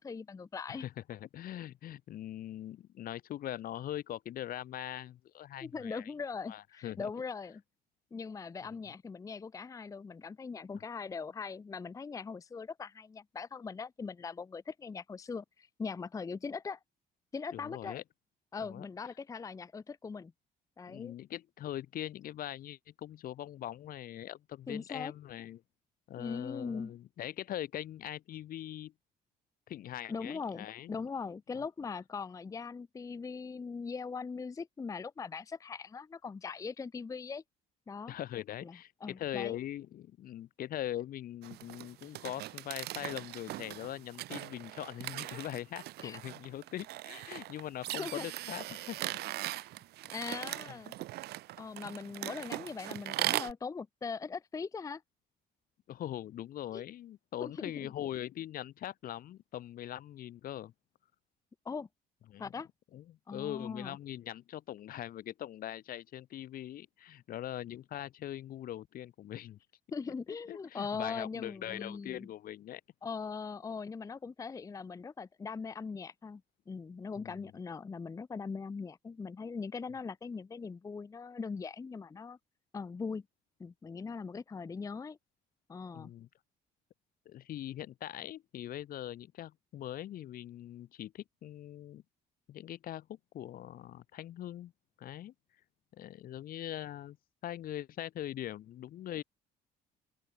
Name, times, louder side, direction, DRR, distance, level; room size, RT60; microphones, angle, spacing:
voice 1, 0.0-0.9 5.6-7.6 8.1-16.8 17.3-18.0 18.5-20.3 20.8-21.1 24.7-25.1 26.2-26.9 30.1-37.4 37.9-38.1 38.6-39.5 46.0-46.2 48.0-48.3 50.1-51.0 51.6-55.0 56.7-56.8 57.4-57.7 61.6-61.9 62.4-62.7 63.3-64.0 69.9-72.3 73.0-76.4 76.7-82.4 82.7-83.2 83.6-85.2 85.7-86.1, left 5 dB, 20° left, 0.6 m, -40 dB
voice 2, 0.7-6.1 6.5-7.1 17.5-18.0 18.6-18.8 20.9-25.6 26.1-28.9 29.7-31.0 38.1-49.0 49.4-49.8 50.7-50.8 55.9-60.7 62.3-62.5 62.9-69.6 70.5-72.8 77.2-77.5 85.9-86.3 87.2-92.0 92.5-94.7 95.0-95.3 95.9-97.2 97.4-99.2, left 12 dB, 60° left, 1.1 m, -42 dB
sound 1, 41.4-53.5, right 17 dB, 75° right, 0.7 m, -40 dB
open air
cardioid pair, 110°, 17 cm